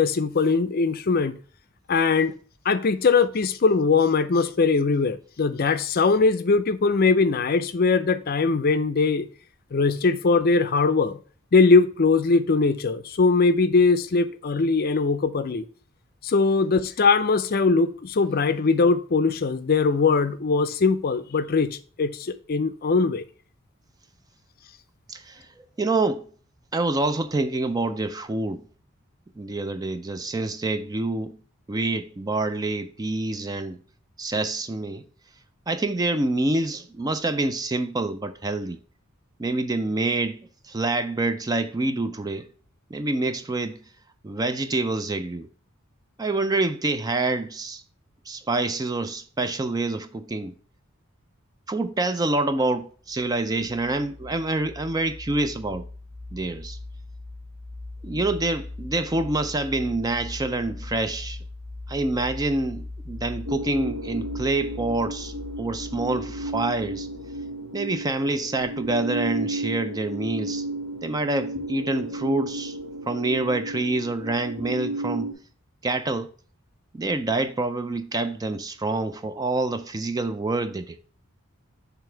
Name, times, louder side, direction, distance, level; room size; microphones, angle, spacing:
voice 1, 0.0-1.4 1.9-2.3 2.6-9.3 9.7-11.2 11.5-15.6 16.2-23.2, left 4 dB, 45° left, 0.5 m, -21 dB
voice 2, 25.1-25.5 25.8-26.3 26.7-28.7 29.4-31.4 31.7-33.8 34.2-35.0 35.7-38.8 39.4-42.5 42.9-43.8 44.2-45.5 46.2-47.8 48.3-50.5 51.7-55.8 56.3-56.8 58.0-61.4 61.9-67.1 67.7-70.6 71.0-72.8 73.1-75.3 75.8-76.3 76.9-81.0, right 2 dB, 15° right, 0.3 m, -26 dB
sound 1, 53.5-67.6, left 2 dB, 50° right, 1.1 m, -40 dB
sound 2, 63.4-75.3, right 1 dB, 80° right, 2.1 m, -33 dB
6.8 x 3.4 x 4.4 m
head